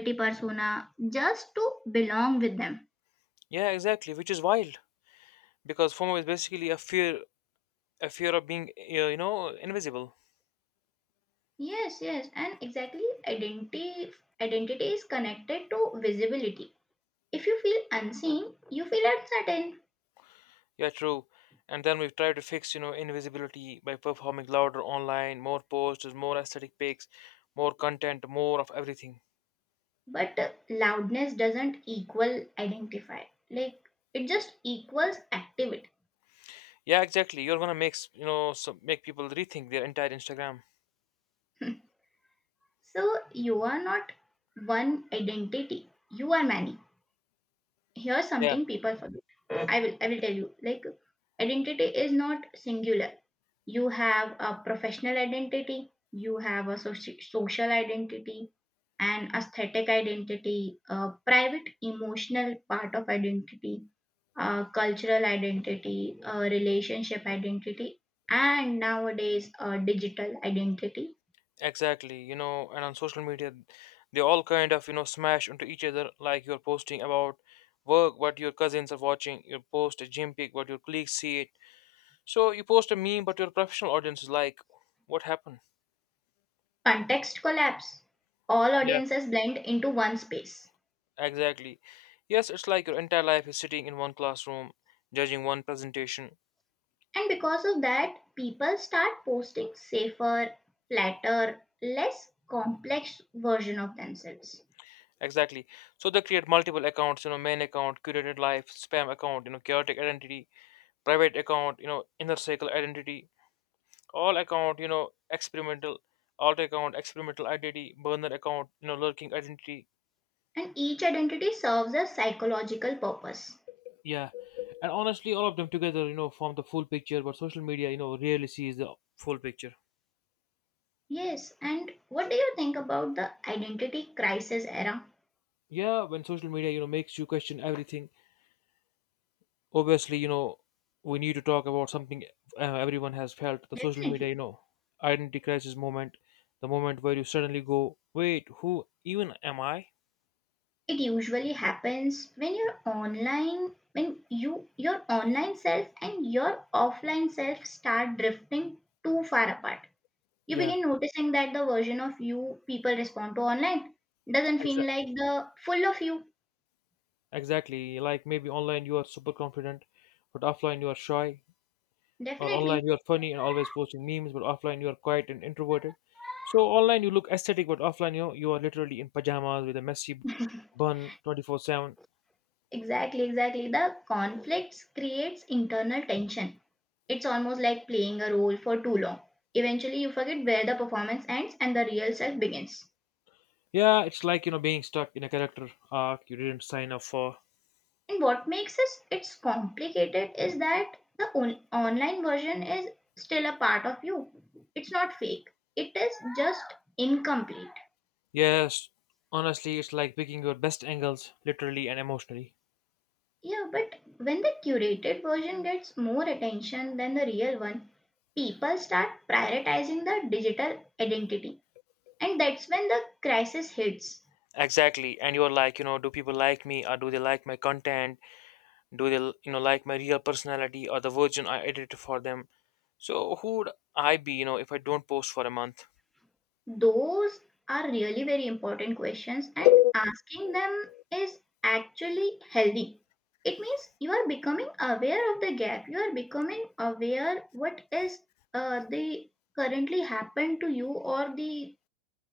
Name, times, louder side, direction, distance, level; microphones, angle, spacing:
voice 1, 0.0-2.8 11.6-16.7 17.3-19.8 30.1-33.8 34.1-35.9 41.6-41.8 42.9-44.1 44.6-45.9 46.1-46.8 48.0-49.2 49.5-51.0 51.4-53.2 53.7-55.9 56.1-58.5 59.0-63.9 64.4-68.0 68.3-71.1 86.8-88.0 88.5-90.6 97.1-100.6 100.9-104.6 120.5-123.5 131.1-135.1 143.7-144.3 150.9-158.8 159.0-159.9 160.5-163.9 164.3-166.2 172.2-172.8 173.5-173.8 176.2-176.5 180.2-180.7 182.7-186.6 187.1-189.2 189.5-192.8 198.1-204.3 204.8-205.4 205.8-207.8 213.4-217.9 218.4-221.6 222.2-224.2 236.7-237.4 237.7-239.7 239.9-243.0 243.4-248.2 248.5-249.3 249.6-251.7, left 1 dB, ahead, 1.1 m, -30 dB
voice 2, 3.5-4.8 5.7-7.3 8.0-10.1 20.8-21.2 21.7-29.1 36.4-40.6 48.4-48.6 71.6-77.6 77.9-81.7 82.3-84.5 85.1-85.6 88.8-89.0 91.2-94.7 95.1-96.3 104.8-113.2 114.1-116.0 116.4-119.8 123.7-123.8 124.0-129.7 135.7-138.1 139.7-140.6 141.0-144.5 145.0-146.1 146.6-149.8 160.5-160.7 164.6-164.9 167.3-169.8 170.3-171.4 172.4-175.9 176.5-180.2 180.8-181.9 193.7-197.4 208.3-208.9 209.3-212.5 224.5-228.6 228.9-232.4 233.0-235.9 239.6-239.9 240.4-240.6, left 17 dB, 70° left, 1.9 m, -30 dB
supercardioid pair, 140°, 21 cm